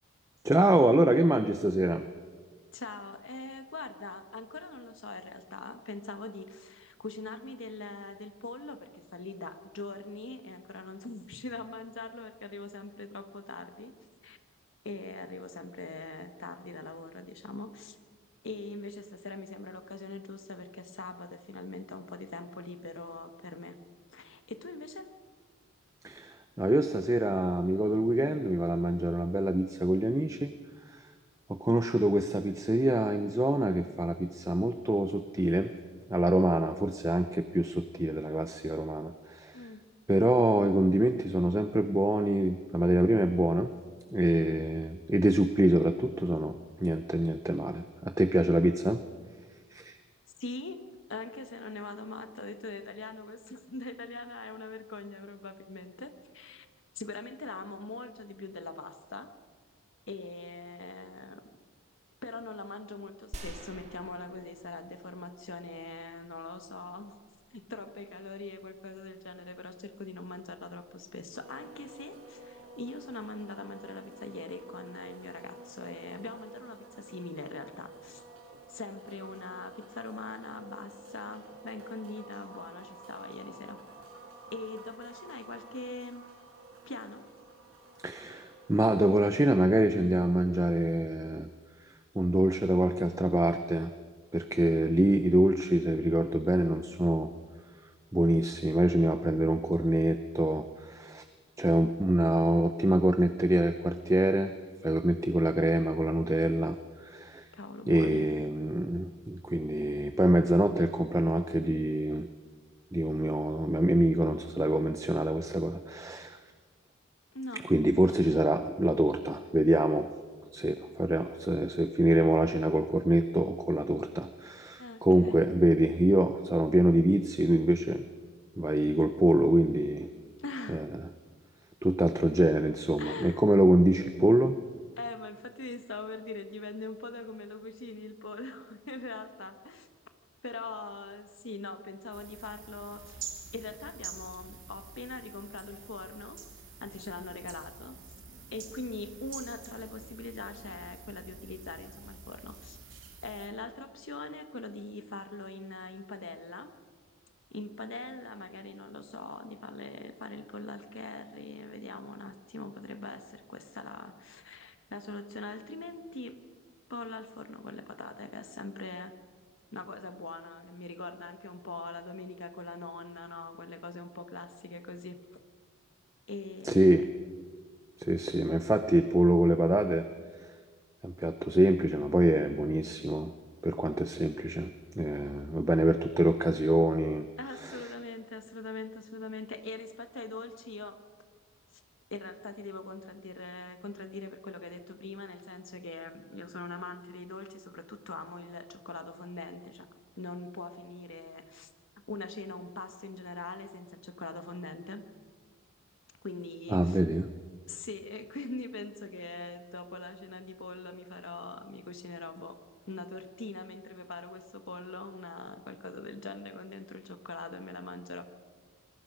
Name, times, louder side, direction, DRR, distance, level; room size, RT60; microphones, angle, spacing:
voice 1, 0.4-2.1 26.0-30.5 30.9-31.1 31.5-35.7 36.1-39.7 40.1-43.7 44.1-49.0 49.7-50.0 88.0-91.5 91.8-93.9 94.3-97.3 98.1-101.3 101.6-104.5 104.8-107.5 107.9-112.3 112.9-116.4 117.7-120.1 120.5-128.0 128.6-130.1 130.7-131.1 131.8-134.6 176.6-177.1 178.0-180.1 180.4-180.5 181.0-183.3 183.6-187.3 187.6-187.8 206.7-207.3, right 1 dB, 15° right, 9 dB, 0.6 m, -26 dB
voice 2, 2.7-13.9 14.2-14.4 14.8-18.0 18.4-23.8 24.1-25.1 39.5-39.8 50.4-50.8 51.1-56.7 56.9-59.3 60.1-61.4 62.2-67.2 67.5-78.2 78.7-83.8 84.5-86.2 86.9-87.2 107.5-108.3 117.3-117.6 124.8-125.4 130.4-130.9 133.0-133.4 135.0-139.9 140.4-143.2 143.5-146.4 146.8-148.0 148.5-152.8 153.2-156.7 157.5-166.3 166.9-169.1 169.7-175.4 176.3-177.0 187.4-191.0 192.1-199.9 200.2-201.7 202.1-205.0 206.2-207.0 207.7-212.6 212.9-218.2, left 3 dB, 70° left, 9 dB, 1.3 m, -42 dB
sound 1, 63.3-65.6, right 1 dB, 35° right, 1.8 m, -46 dB
sound 2, 71.3-89.3, right 2 dB, 85° right, 5.1 m, -51 dB
sound 3, 142.1-153.5, right 6 dB, 65° right, 3.5 m, -47 dB
27.0 x 21.5 x 5.3 m, 1.5 s
head